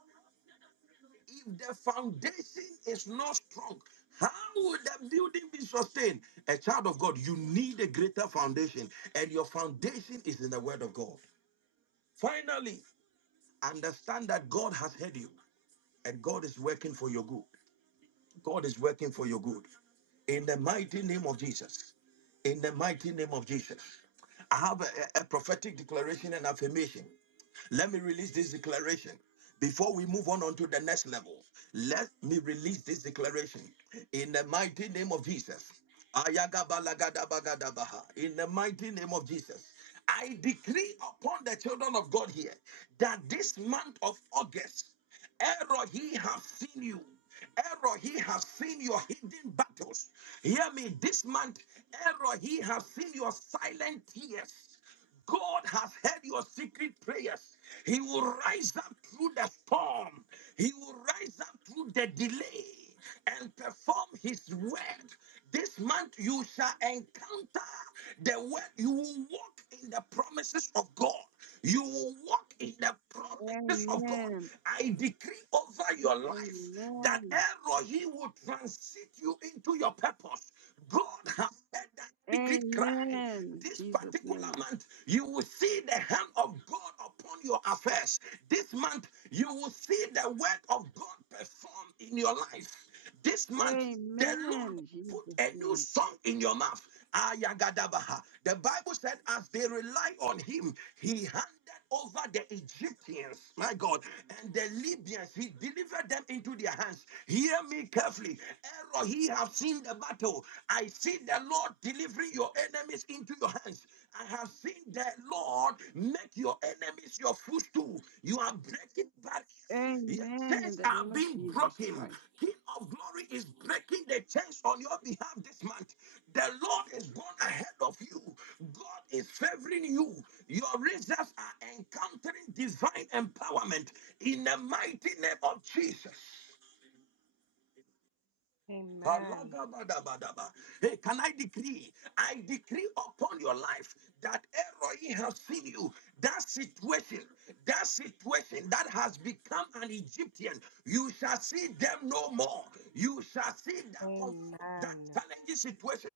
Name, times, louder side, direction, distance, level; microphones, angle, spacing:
voice 1, 1.5-2.3 2.6-3.7 4.2-5.3 5.6-6.2 6.5-8.9 9.1-11.1 12.2-12.7 13.6-15.2 16.2-17.4 18.5-19.6 20.3-21.5 22.4-23.6 24.5-26.9 27.7-29.0 29.6-31.2 31.7-33.5 34.1-35.4 36.1-37.9 38.2-39.4 40.1-42.5 43.0-44.7 45.4-46.4 46.8-47.0 47.6-49.0 50.4-51.5 52.0-53.3 53.6-54.0 54.3-54.4 55.3-57.4 57.9-58.7 59.2-60.1 60.6-60.7 61.1-61.2 61.8-62.5 63.3-64.9 65.5-67.0 67.3-67.8 68.2-69.2 69.9-70.0 70.3-71.2 71.6-73.3 73.7-74.2 74.7-75.1 75.5-76.3 77.0-78.7 79.2-79.3 79.7-80.1 80.9-81.8 82.5-82.9 83.6-83.7 84.4-84.8 85.1-86.5 87.4-88.2 88.5-89.0 89.3-90.8 92.1-92.6 93.2-93.8 94.2-94.7 95.1-96.8 97.1-98.2 98.5-100.7 101.0-101.4 101.9-103.3 103.6-104.0 104.4-106.9 107.3-108.3 108.9-110.4 110.7-113.7 114.2-116.9 117.2-118.0 118.2-118.6 119.3-119.4 120.1-120.2 120.5-122.1 122.4-122.8 123.1-125.3 125.6-125.7 126.3-127.1 127.4-127.9 129.1-130.1 130.5-131.5 132.0-132.1 132.6-133.8 134.2-135.9 139.0-140.5 140.8-141.8 142.2-143.8 144.2-145.9 146.2-147.2 147.7-150.5 150.9-152.6 153.0-153.8 154.2-154.3 154.8-154.9 155.5-156.0, right 9 dB, 75° right, 1.5 m, -34 dB
voice 2, 73.3-74.5 76.2-77.4 82.3-84.6 93.6-95.8 119.7-121.7 122.0-122.1, right 7 dB, 45° right, 1.4 m, -37 dB
voice 3, 138.7-139.5 154.0-155.5, right 1 dB, 15° right, 3.7 m, -42 dB
omnidirectional pair, 1.6 m